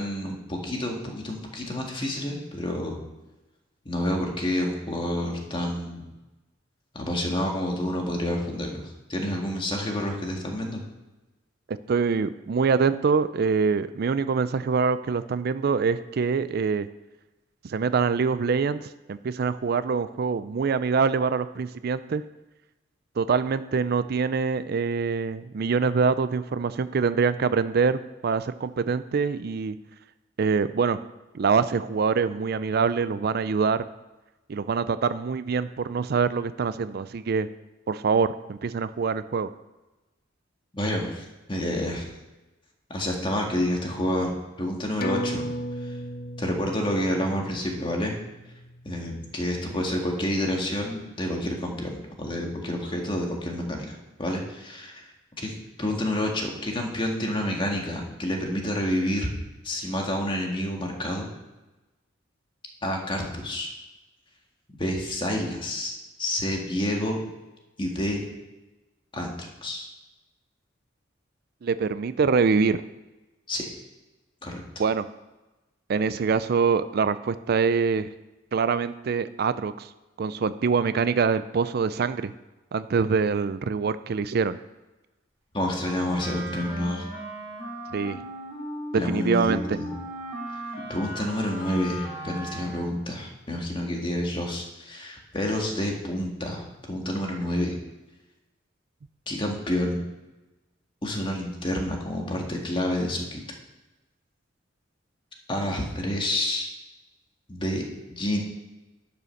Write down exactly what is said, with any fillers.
un poquito, un poquito, un poquito más difíciles, pero no veo por qué un jugador tan apasionado como tú no podría responderlos. ¿Tienes algún mensaje para los que te están viendo? Estoy muy atento. Eh, mi único mensaje para los que lo están viendo es que eh, se metan al League of Legends, empiecen a jugarlo, un juego muy amigable para los principiantes. Totalmente no tiene eh, millones de datos de información que tendrían que aprender para ser competentes y eh, bueno, la base de jugadores es muy amigable, los van a ayudar y los van a tratar muy bien por no saber lo que están haciendo. Así que, por favor, empiecen a jugar el juego. Vaya, eh, acepta marketing este jugador. Pregunta número ocho. Te recuerdo lo que hablamos al principio, ¿vale? Eh, que esto puede ser cualquier iteración de cualquier campeón, o de cualquier objeto, o de cualquier mecánica, ¿vale? ¿Qué- Pregunta número ocho. ¿Qué campeón tiene una mecánica que le permite revivir si mata a un enemigo marcado? A. Cartus. B. Sylas. C. Viego. Y D. Aatrox. Le permite revivir. Sí, correcto. Bueno, en ese caso la respuesta es claramente Aatrox, con su antigua mecánica del pozo de sangre, antes del rework que le hicieron. No extrañamos ese campeón, ¿no? Sí, Era muy definitivamente. bueno. Pregunta número nueve, penúltima pregunta. Me imagino que tienes los pelos de punta. Pregunta número nueve. ¿Qué campeón usa una linterna como parte clave de su kit? A. Thresh. B. Jhin.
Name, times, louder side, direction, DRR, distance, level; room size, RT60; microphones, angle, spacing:
voice 1, 0.0-3.0 3.9-6.0 6.9-10.8 40.7-42.1 42.9-45.5 45.8-46.0 46.4-48.2 48.8-55.1 55.4-55.5 55.8-59.3 59.6-61.3 62.8-63.7 64.8-67.2 67.8-68.3 69.1-69.9 73.5-73.7 74.4-74.6 85.5-87.0 88.9-89.9 90.9-97.8 99.3-100.0 101.0-103.4 105.5-106.7 107.5-107.8 108.1-108.4, left 1 dB, 25° left, 1 dB, 1.9 m, -29 dB
voice 2, 11.7-16.9 17.6-18.8 19.1-22.2 23.2-29.8 30.4-31.0 31.3-33.8 34.5-37.5 37.9-39.5 71.6-72.8 74.8-75.1 75.9-78.1 78.5-79.9 80.2-82.3 82.7-84.6 87.9-88.2 88.9-89.8, right 5 dB, 55° right, 14 dB, 0.4 m, -24 dB
sound 1, 45.0-49.9 50.3-50.4, equal, 50° left, 0.9 m, -36 dB
Wind instrument woodwind instrument, 85.7-93.0, right 1 dB, 10° right, 3.2 m, -37 dB
11.0 x 5.5 x 6.4 m, 1.1 s
head